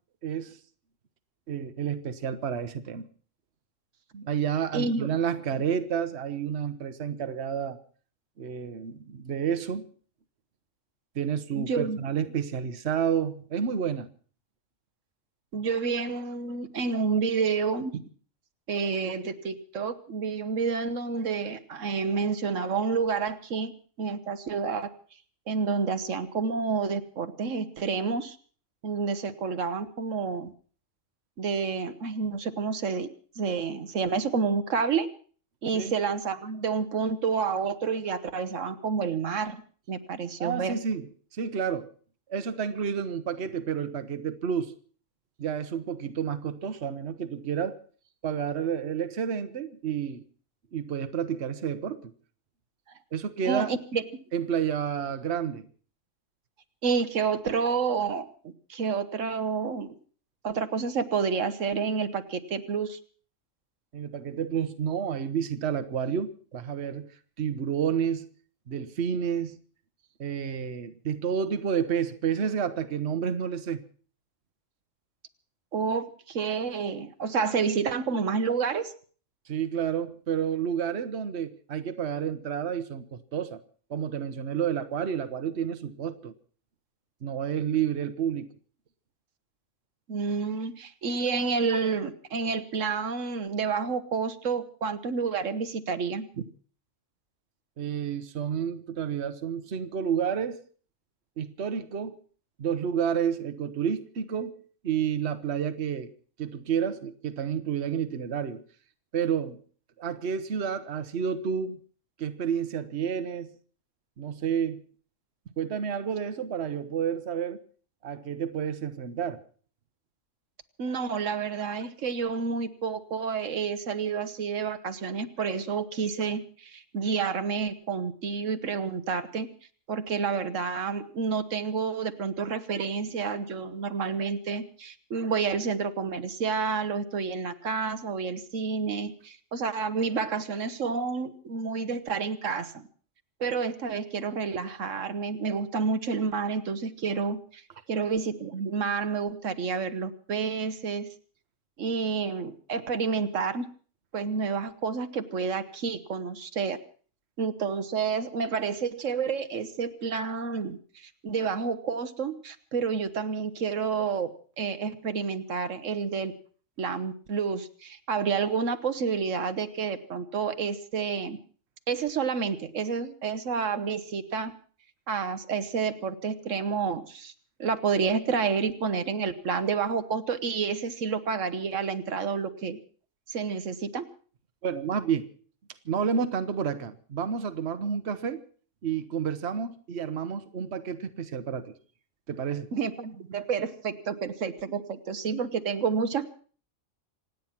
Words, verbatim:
es eh, el especial para ese tema. Allá Y yo, alquilan las caretas, hay una empresa encargada eh, de eso, tiene su yo, personal especializado, es muy buena. yo vi en un, en un video eh, de TikTok, vi un video en donde eh, mencionaba un lugar aquí, en esta ciudad, en donde hacían como deportes extremos, en donde se colgaban como de, ay, no sé cómo se, se, se llama eso, como un cable, y se Sí. lanzaban de un punto a otro y atravesaban como el mar, me pareció Ah, sí, ver. sí, sí, claro. Eso está incluido en un paquete, pero el paquete Plus ya es un poquito más costoso, a menos que tú quieras pagar el, el excedente y, y puedes practicar ese deporte. Eso Mm, queda ¿Y qué, en Playa Grande. y qué otro, qué otro, otra cosa se podría hacer en el paquete Plus? En el paquete Plus no, ahí visita al acuario, vas a ver tiburones, delfines, eh, de todo tipo de peces, peces hasta que nombres no les sé. ¿O qué? O sea, ¿se visitan como más lugares? Sí, claro, pero lugares donde hay que pagar entrada y son costosas. Como te mencioné lo del acuario, el acuario tiene su costo, no es libre el público. Mm, y en el, en el plan de bajo costo, ¿cuántos lugares visitaría? Eh, son, en realidad son cinco lugares históricos, dos lugares ecoturísticos y la playa que, que tú quieras, que están incluidas en el itinerario. Pero, ¿a qué ciudad has ido tú? ¿Qué experiencia tienes? No sé, cuéntame algo de eso para yo poder saber a qué te puedes enfrentar. No, la verdad es que yo muy poco he he salido así de vacaciones, por eso quise guiarme contigo y preguntarte, porque la verdad no tengo de pronto referencia. Yo normalmente voy al centro comercial o estoy en la casa, voy al cine. O sea, mis vacaciones son muy de estar en casa, pero esta vez quiero relajarme. Me gusta mucho el mar, entonces quiero Quiero visitar el mar, me gustaría ver los peces y experimentar pues nuevas cosas que pueda aquí conocer. Entonces, me parece chévere ese plan de bajo costo, pero yo también quiero eh, experimentar el del plan Plus. ¿Habría alguna posibilidad de que de pronto ese, ese solamente, ese, esa visita a ese deporte extremo la podrías traer y poner en el plan de bajo costo y ese sí lo pagaría la entrada o lo que se necesita? Bueno, más bien, no hablemos tanto por acá. Vamos a tomarnos un café y conversamos y armamos un paquete especial para ti. ¿Te parece? Me parece perfecto, perfecto, perfecto. Sí, porque tengo muchas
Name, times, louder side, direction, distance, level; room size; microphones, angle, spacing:
voice 1, 0.2-0.6 1.5-3.1 4.1-7.8 8.4-9.9 11.1-14.1 35.7-35.9 40.4-41.1 41.3-41.9 42.3-44.8 45.4-47.8 48.2-50.2 50.7-52.1 53.1-53.7 54.3-55.7 63.9-67.1 67.4-68.3 68.7-69.6 70.2-73.8 79.5-83.6 83.9-86.3 87.2-88.5 97.8-100.6 101.4-102.2 102.6-104.5 104.8-106.1 106.4-108.6 109.1-109.6 110.0-111.8 112.2-113.5 114.2-114.8 115.6-117.6 118.0-119.4 184.6-185.2 185.8-188.4 188.8-191.7 192.3-192.7, right 7 dB, 60° right, 1.3 m, -30 dB
voice 2, 4.7-5.1 11.5-12.0 15.5-18.0 18.7-23.7 24.0-24.9 25.5-28.4 28.8-30.5 31.4-33.1 33.4-35.1 35.6-39.6 39.9-40.8 53.4-54.2 56.8-59.9 60.4-63.0 75.7-78.9 90.1-96.4 120.8-129.5 129.9-142.7 143.4-147.6 147.9-151.1 151.8-153.7 154.1-156.8 157.4-164.3 164.6-166.3 166.8-171.4 171.9-174.5 175.1-177.3 177.6-182.8 183.3-184.1 192.7-196.3, right 5 dB, 85° right, 1.4 m, -29 dB
26.5 x 9.4 x 5.8 m
omnidirectional pair, 1.3 m